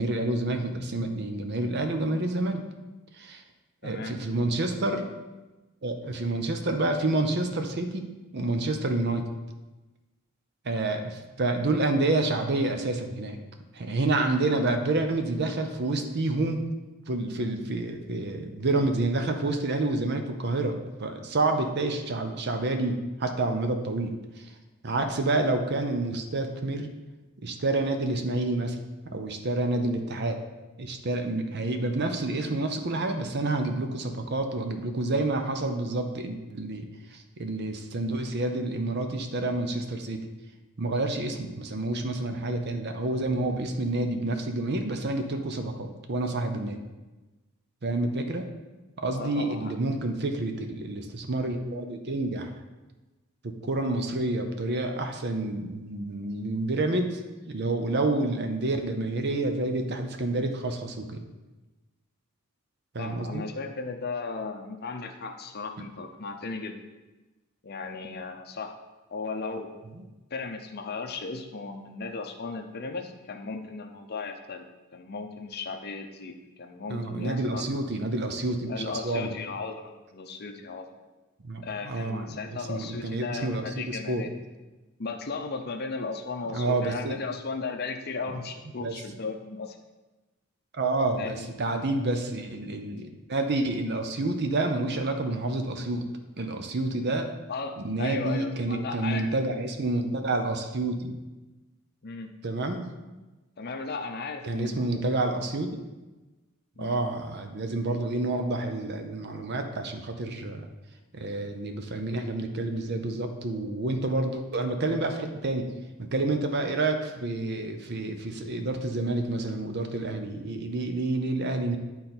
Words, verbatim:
جماهير الاهلي والزمالك متقسمه اتنين، جماهير الاهلي وجماهير الزمالك. في في مانشستر في مانشستر بقى في مانشستر سيتي ومانشستر يونايتد، فدول انديه شعبيه اساسا هناك. هنا عندنا بقى بيراميدز دخل في وسطيهم، في في في بيراميدز دخل في وسط الاهلي والزمالك في القاهره، فصعب تلاقي الشعبيه دي حتى على المدى الطويل. عكس بقى لو كان المستثمر اشترى نادي الاسماعيلي مثلا، او اشترى نادي الاتحاد، اشترى هيبقى بنفس الاسم ونفس كل حاجه، بس انا هجيب لكم صفقات وهجيب لكم زي ما حصل بالظبط اللي اللي الصندوق السيادي الاماراتي اشترى مانشستر سيتي، ما غيرش اسمه، ما سموهوش مثلا حاجه تاني، لا هو زي ما هو باسم النادي بنفس الجماهير، بس انا جبت لكم صفقات وانا صاحب النادي. فاهم الفكره؟ قصدي اللي ممكن فكره الاستثمار اللي تنجح في الكره المصريه بطريقه احسن من بيراميدز، لو لو الانديه الجماهيريه زي الاتحاد السكندري تخصصوا كده. فاهم قصدي؟ انا شايف ان ده انت عندك حق الصراحه، انت اقنعتني جدا يعني. صح، هو لو بيراميدز ما غيرش اسمه من نادي اسوان البيراميدز كان ممكن الموضوع يختلف، كان ممكن الشعبيه تزيد، كان ممكن نادي الاسيوطي نادي الاسيوطي مش اسوان، الاسيوطي عوض الاسيوطي عوض كان ساعتها الاسيوطي ده نادي جماهيري. بتلخبط ما بين الاسوان واسوان، يعني نادي اسوان ده بقالي كتير قوي مش في الدوري المصري. اه بس تعديل بس، النادي الاسيوطي ده ملوش علاقه بمحافظه اسيوط، الاسيوطي ده آه. نادي أيوة أيوة. كان منتجع اسمه منتجع الاسيوطي. تمام تمام لا انا عارف كان اسمه منتجع الاسيوطي. اه لازم برضو ايه نوضح المعلومات عشان خاطر آه نبقى فاهمين احنا بنتكلم ازاي بالظبط. وانت برضو انا بتكلم بقى في حته تاني، بتكلم انت بقى ايه رايك في في في اداره الزمالك مثلا واداره الاهلي؟ ليه ليه ليه الاهلي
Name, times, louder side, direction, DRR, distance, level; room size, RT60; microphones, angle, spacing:
voice 1, 0.0-2.6 3.1-3.4 3.8-5.1 5.8-9.3 10.6-13.4 13.7-16.8 17.1-24.5 24.8-26.9 27.4-28.8 29.1-30.4 30.8-40.2 40.8-46.8 47.8-48.5 49.0-52.5 53.4-57.2 57.5-61.2 62.9-63.4 69.9-70.0 76.9-79.3 81.4-82.3 82.7-84.3 86.5-87.2 88.8-88.9 90.7-96.1 96.4-97.3 97.8-101.2 102.4-102.8 104.4-105.7 106.8-110.7 111.1-115.7 116.1-121.8, right 2 dB, 50° right, 6 dB, 0.7 m, -29 dB
voice 2, 3.8-4.2 49.2-49.7 63.0-66.8 67.6-68.7 69.1-69.7 70.3-74.7 74.9-77.7 78.7-80.9 81.6-84.3 85.0-89.8 91.2-91.5 97.5-99.3 102.0-102.3 103.6-105.1 106.8-107.0, left 4 dB, 45° left, 5 dB, 0.6 m, -36 dB
9.6 x 3.9 x 4.4 m, 1.1 s
head